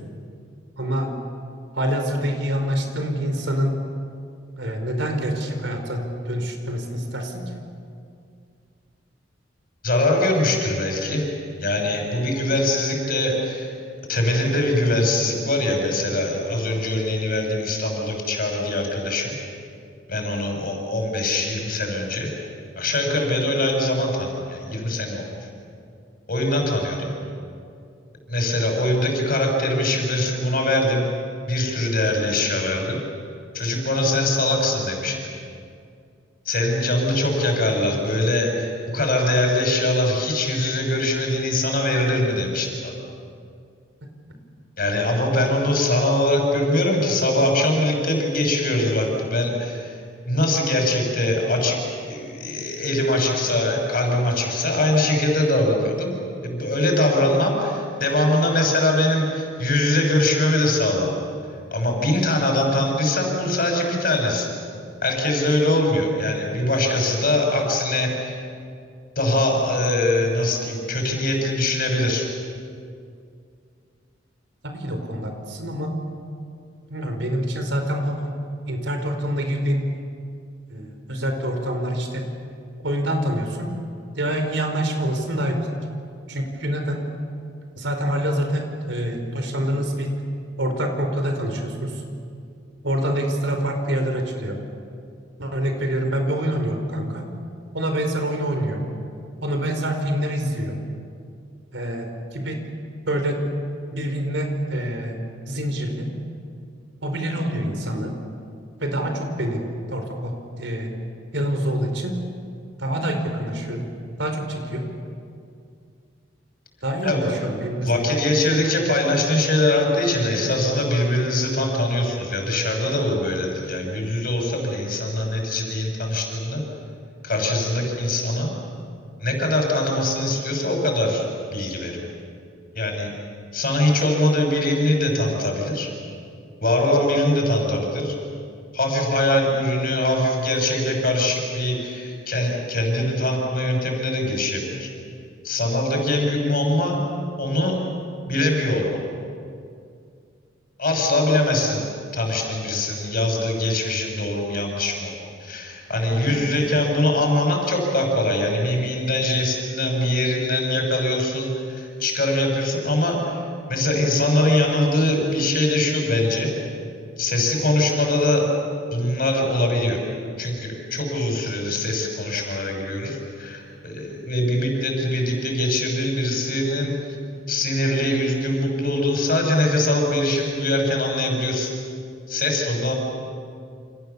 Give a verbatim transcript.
Ama halihazırda iyi anlaştığın bir insanın e, neden gerçek hayata dönüştürmesini istersin ki? Zarar görmüştür belki. Yani bu bir güvensizlikte temelinde bir güvensizlik var ya, mesela az önce örneğini verdiğim İstanbul'daki Çağrı diye arkadaşım. Ben onu on beş yirmi sene önce aşağı yukarı Bedo'yla aynı zaman tanıdım. Yani yirmi sene olmuş. Oyundan tanıyordum. Mesela oyundaki karakterimin şifresini buna verdim. Bir sürü değerli eşya verdim. Çocuk bana sen salaksın demişti. Senin canını çok yakarlar. Böyle bu kadar değerli eşyalar hiç yüz yüze görüşmediğin insana verilir mi demişti bana. Yani ama ben onu sanal olarak görmüyorum ki, sabah akşam birlikte geçiriyoruz vakti. Ben nasıl gerçekte açık, elim açıksa, kalbim açıksa aynı şekilde davranıyordum. Öyle davranmam devamında mesela benim yüz yüze görüşmemi de sağladı. Ama bin tane adam tanıdıysam bu sadece bir tanesi. Herkes öyle olmuyor. Yani bir başkası da aksine daha e, nasıl diyeyim, kötü niyetli düşünebilir. Tabii ki de o konuda haklısın ama bilmiyorum, benim için zaten bu internet ortamında girdiğin e, özellikle ortamlar işte oyundan tanıyorsun. Diğer iyi anlaşmalısın daha yüksek. Çünkü neden? Zaten halihazırda e, hoşlandığınız bir ortak noktada tanışıyorsunuz. Oradan da ekstra farklı yerler açılıyor. Örnek veriyorum, ben bir oyun oynuyorum kanka. Ona benzer oyun oynuyor. Ona benzer filmler izliyor. Ee, gibi böyle birbirine e, zincirli hobileri oluyor insanların. Ve daha çok beni ortak e, yanımızda olduğu için daha da yakınlaşıyor. Daha çok çekiyor. Daha iyi anlaşıyor. Vakit geçirdikçe paylaştığın şeyler arttığı için de esasında birbirinizi tam tanıyorsunuz. Ya dışarıda da bu böyledir. Yani yüz yüze olsa bile insanlar neticede yeni tanıştığında karşısındaki insana ne kadar tanımasını istiyorsa o kadar bilgi veriyor. Yani sana hiç olmadığı birini de tanıtabilir. Var olan birini de tanıtabilir. Hafif hayal ürünü, hafif gerçekle karışık bir kendini tanıtma yöntemine de girişebilir. Sanaldaki en büyük muamma onu bilemiyor. Asla bilemezsin tanıştığın birisinin yazdığı geçmişin doğru mu yanlış mı? Hani yüz yüzeyken bunu anlamak çok daha kolay. Yani mimiğinden, jestinden, bir yerinden yakalıyorsun, çıkarım yapıyorsun ama mesela insanların yanıldığı bir şey de şu bence. Sesli konuşmada da bunlar olabiliyor. Çünkü çok uzun süredir sesli konuşmalara giriyoruz. Ve bir müddet birlikte geçirdiğin birisinin sinirli, üzgün, mutlu olduğunu sadece nefes alıp verişip duyarken anlayabiliyorsun. Ses ondan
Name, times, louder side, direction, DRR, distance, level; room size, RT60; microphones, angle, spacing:
voice 1, 0.8-1.1 1.7-3.8 4.6-7.6 74.6-75.9 76.9-78.3 78.7-79.9 80.7-82.2 82.8-83.7 84.2-85.6 86.3-87.0 87.8-90.1 90.6-92.0 92.8-94.6 95.4-97.2 97.7-98.8 99.4-100.8 101.7-102.1 102.3-102.6 103.1-103.4 103.9-105.2 105.5-106.1 107.0-108.2 108.8-109.6 109.9-110.9 111.3-112.1 112.8-113.8 114.2-114.9 116.8-118.1 156.4-156.5, equal, 80° right, 4 dB, 5.0 m, -26 dB
voice 2, 9.8-11.2 11.6-13.7 14.1-19.3 20.1-22.3 22.8-25.3 26.3-27.1 28.3-31.1 31.5-33.0 33.5-35.2 36.4-42.9 44.8-51.8 52.1-56.1 56.4-61.1 61.7-64.5 65.0-68.4 69.1-72.3 117.0-117.3 117.8-126.6 127.2-128.5 129.2-131.2 131.5-132.1 132.7-133.1 133.5-135.9 136.6-138.1 138.7-144.9 145.4-147.0 147.4-147.8 148.3-149.0 150.8-151.9 152.1-163.4 163.7-166.5 167.2-168.5 168.9-170.0 170.4-176.9 177.5-181.7 182.3-182.9, left 1 dB, 50° left, 2 dB, 6.6 m, -22 dB
29.0 x 28.5 x 7.2 m, 2.3 s
head